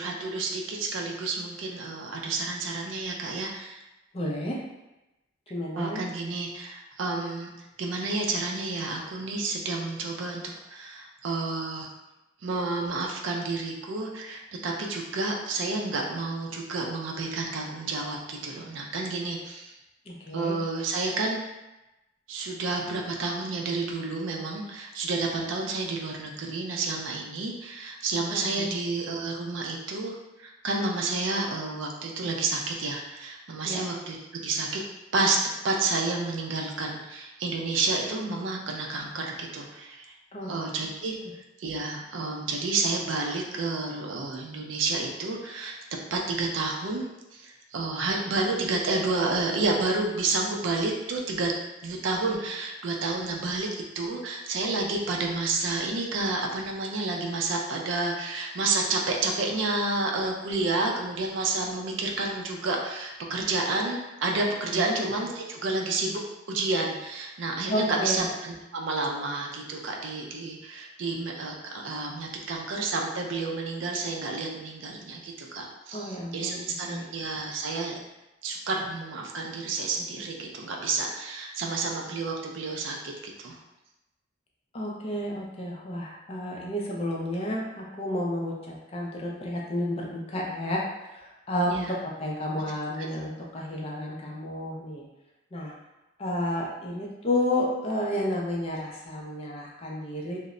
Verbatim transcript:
curhat dulu sedikit sekaligus mungkin uh, ada saran-sarannya ya Kak ya. Boleh? Gimana? Uh, kan gini, um, gimana ya caranya ya aku nih sedang mencoba untuk uh, memaafkan diriku, tetapi juga saya nggak mau juga mengabaikan tanggung jawab gitu loh. Nah kan gini, okay. uh, saya kan sudah berapa tahun ya dari dulu memang sudah delapan tahun saya di luar negeri. Nah selama ini selama saya di uh, rumah itu kan mama saya uh, waktu itu lagi sakit ya. Mama ya. saya waktu itu lagi sakit pas tepat saya meninggalkan Indonesia itu mama kena kanker gitu. Oh. Uh, jadi ya um, jadi saya balik ke uh, Indonesia itu tepat tiga tahun. Uh, baru tiga eh, dua uh, ya baru bisa balik tuh tiga dua tahun dua tahun nah balik itu saya lagi pada masa ini Kak apa namanya lagi masa pada masa capek-capeknya uh, kuliah, kemudian masa memikirkan juga pekerjaan, ada pekerjaan cuma juga lagi sibuk ujian. Nah akhirnya nggak okay. bisa lama-lama gitu Kak di di, di uh, uh, penyakit kanker sampai beliau meninggal, saya nggak lihat meninggalnya gitu Kak. Oh, ya. Jadi sekarang ya saya suka memaafkan diri saya sendiri gitu, nggak bisa sama-sama beliau waktu beliau sakit gitu. Oke, oke. Wah, eh, ini sebelumnya aku mau mengucapkan turut prihatin dan berduka ya eh, Ya, untuk apa yang kamu alami dan untuk kehilangan kamu nih. Nah, eh, ini tuh eh, yang namanya rasa menyalahkan diri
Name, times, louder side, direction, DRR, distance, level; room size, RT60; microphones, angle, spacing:
voice 1, 0.0-3.8 5.8-7.5 7.8-11.9 12.4-19.7 20.3-21.4 22.3-34.8 35.1-35.4 35.6-40.1 40.5-41.2 41.6-45.8 46.1-47.1 47.3-51.5 51.8-53.7 53.9-66.2 66.5-78.0 78.4-83.6 91.7-91.9 92.6-92.7 93.0-93.1, right 3 dB, 70° right, 0 dB, 0.4 m, -30 dB
voice 2, 4.1-4.6 5.5-6.0 20.1-20.6 28.3-28.7 33.6-33.8 40.3-40.7 64.7-65.0 67.7-68.2 75.9-76.6 76.9-77.1 84.7-95.0 95.5-95.8 96.2-100.5, left 1 dB, 30° left, -2 dB, 0.4 m, -31 dB
2.0 x 2.0 x 3.6 m, 0.98 s
head